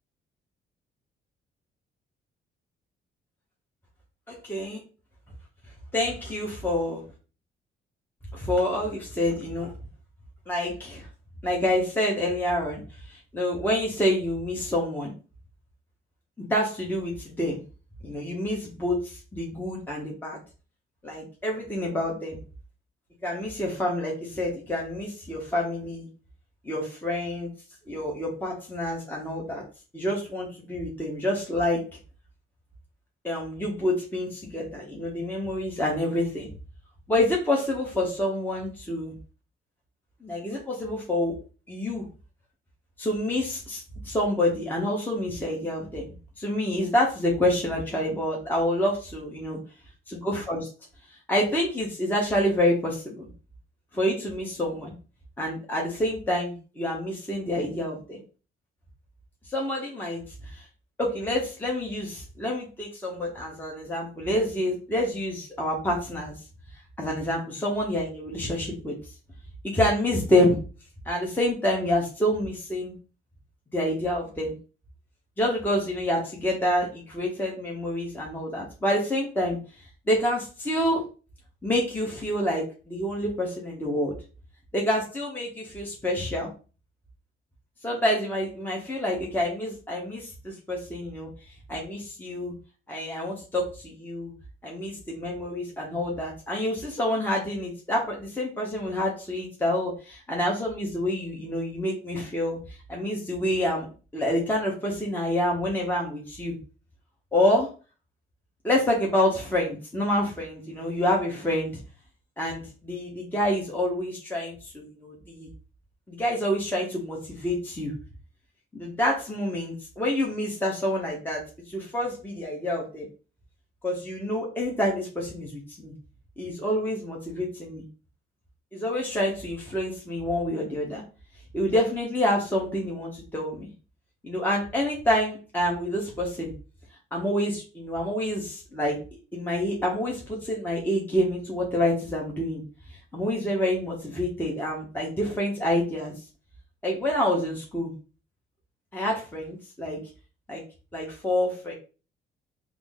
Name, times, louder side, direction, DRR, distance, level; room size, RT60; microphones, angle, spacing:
voice 1, 4.3-4.8 5.9-7.0 8.3-9.7 10.5-11.1 11.4-15.1 16.4-17.6 18.0-20.4 21.0-22.4 23.2-26.1 26.6-27.5 27.9-29.6 29.9-31.8 33.2-36.5 37.1-39.2 40.2-41.3 41.7-42.1 43.0-46.1 46.4-49.6 50.1-50.7 51.3-53.2 53.9-54.9 55.4-58.2 59.5-60.6 61.0-66.3 67.0-68.9 69.7-70.6 71.1-73.0 73.7-74.6 75.4-79.6 80.1-81.0 81.6-84.1 84.7-86.5 87.8-91.3 91.7-92.5 92.9-94.3 94.6-102.6 102.9-103.9 104.1-106.6 107.3-107.7 108.6-111.7 112.4-115.5 116.1-117.9 118.7-121.4 121.7-123.1 123.8-125.9 126.4-127.8 128.7-131.0 131.5-133.7 134.2-136.5 137.1-139.0 139.3-142.6 142.9-146.2 146.8-147.9 148.9-150.0 150.5-150.6 150.9-151.7, left 1 dB, 10° left, -2 dB, 1.0 m, -27 dB
3.7 x 2.0 x 3.5 m, 0.34 s
cardioid pair, 90°, 20 cm